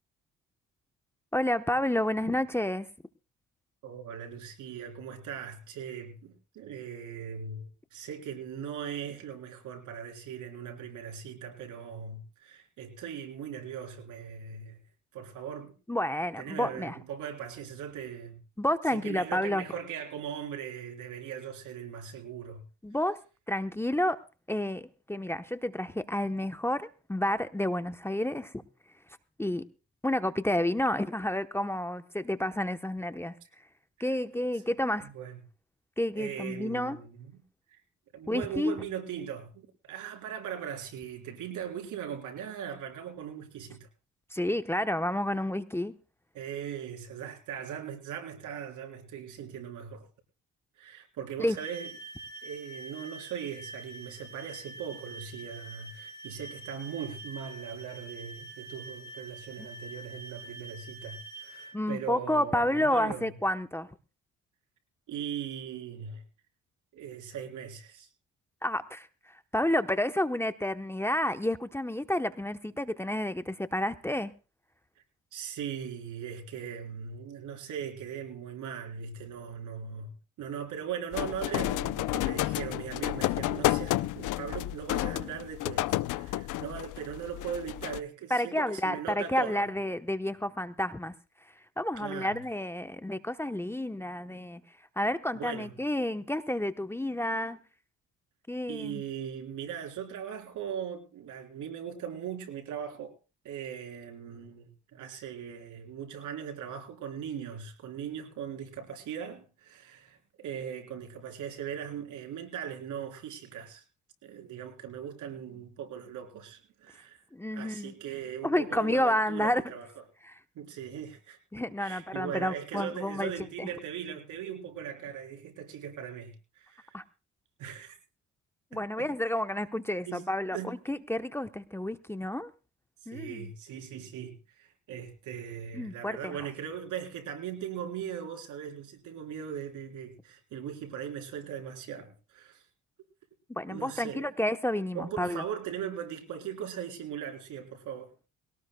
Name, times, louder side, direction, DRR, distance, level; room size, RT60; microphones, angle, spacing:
voice 1, 1.3-2.9 15.9-17.0 18.6-19.6 22.8-24.2 24.5-28.5 29.4-29.6 30.0-33.3 34.0-35.1 36.0-37.0 38.3-38.8 44.3-45.9 51.4-51.6 59.6-59.7 61.7-63.9 68.6-74.3 88.3-91.1 91.8-94.6 95.0-97.6 98.5-99.0 117.3-117.9 118.4-119.6 120.3-120.4 121.5-123.3 123.6-123.7 126.9-127.0 128.7-132.5 133.1-133.5 135.7-136.4 143.5-145.4, left 1 dB, 10° left, 9 dB, 0.9 m, -30 dB
voice 2, 3.8-14.8 15.1-15.7 16.4-18.4 18.9-22.6 33.4-33.5 34.0-34.1 35.0-35.4 36.2-37.4 37.7-37.8 38.1-43.9 46.3-50.1 50.8-51.9 52.4-63.2 65.1-66.2 66.9-68.1 75.3-89.7 92.0-92.4 95.3-95.7 98.7-103.2 103.4-113.8 114.2-117.2 117.5-119.9 120.6-121.4 121.8-127.0 127.6-127.9 128.7-129.1 130.1-130.2 130.5-130.7 133.0-142.6 143.7-144.3 144.9-148.1, right 8 dB, 85° right, 4 dB, 3.6 m, -39 dB
glass pad B, 51.6-61.7, right 2 dB, 30° right, 5.5 m, -46 dB
sound 1, 81.1-88.0, left 15 dB, 85° left, 0.6 m, -31 dB
21.5 x 18.0 x 2.2 m, 0.33 s
cardioid pair, 90°, 30 cm